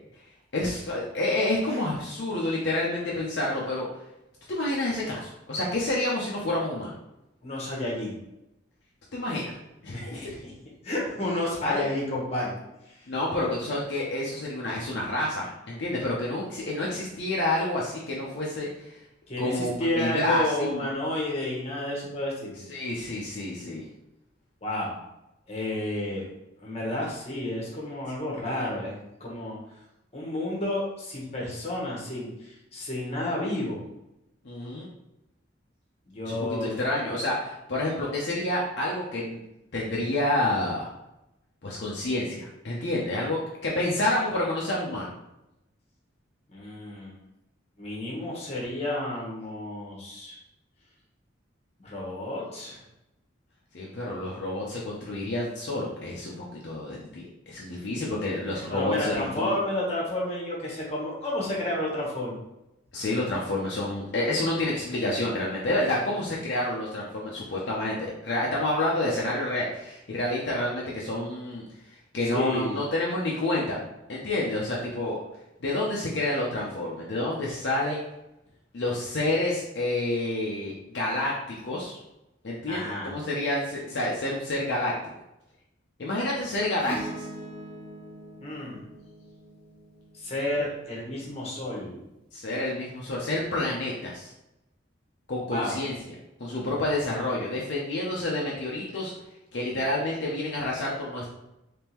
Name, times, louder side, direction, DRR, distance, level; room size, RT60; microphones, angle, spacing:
voice 1, 0.5-3.9 4.5-7.0 9.1-9.5 9.8-10.4 11.6-11.9 13.1-19.0 19.4-20.8 22.7-23.8 34.4-34.9 36.2-39.4 39.7-40.9 41.6-45.1 53.7-59.5 62.9-73.8 74.1-75.2 75.6-78.0 78.7-82.0 82.4-84.9 86.0-87.3 92.3-94.3 95.3-95.9 96.4-99.1 99.5-101.3, left 1 dB, 60° left, -4 dB, 0.6 m, -29 dB
voice 2, 7.4-8.2 9.9-10.5 10.8-12.5 12.9-13.0 19.3-22.6 24.6-24.9 25.5-26.2 26.6-29.6 30.1-33.8 36.1-36.8 46.5-47.1 47.8-50.4 51.8-52.8 58.7-62.4 72.3-72.8 82.7-83.1 88.4-88.8 90.1-92.0 95.5-95.7, left 1 dB, 35° left, -4 dB, 1.1 m, -31 dB
Acoustic guitar / Strum, 86.8-91.4 93.3-93.4, right 1 dB, 25° right, 1.0 m, -42 dB
3.6 x 3.3 x 3.0 m, 0.90 s
head